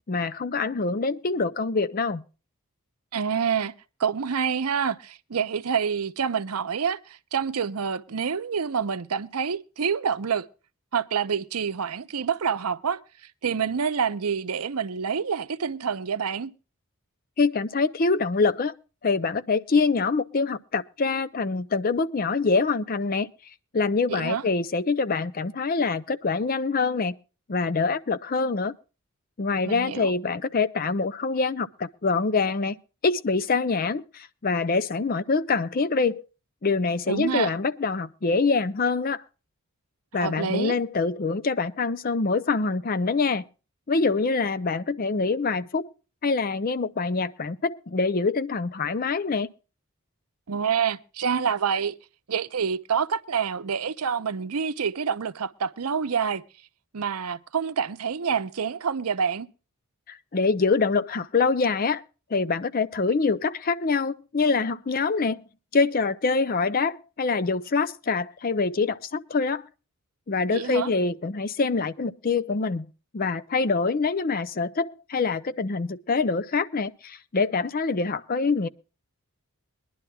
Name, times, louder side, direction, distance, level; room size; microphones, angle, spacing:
voice 1, 0.1-2.2 17.4-18.7 19.0-23.3 23.7-27.1 27.5-28.7 29.4-32.8 33.0-36.2 36.6-39.2 40.1-43.4 43.9-45.9 46.2-49.5 60.1-62.0 62.3-65.4 65.7-69.7 70.3-78.7, left 4 dB, 40° left, 0.5 m, -25 dB
voice 2, 3.1-3.7 4.0-7.0 7.3-10.5 10.9-13.0 13.4-16.5 24.1-24.4 29.7-30.1 37.1-37.5 40.2-40.8 50.5-52.0 52.3-56.4 56.9-59.5 70.5-70.9, right 6 dB, 80° right, 0.7 m, -27 dB
22.5 x 11.0 x 2.3 m
head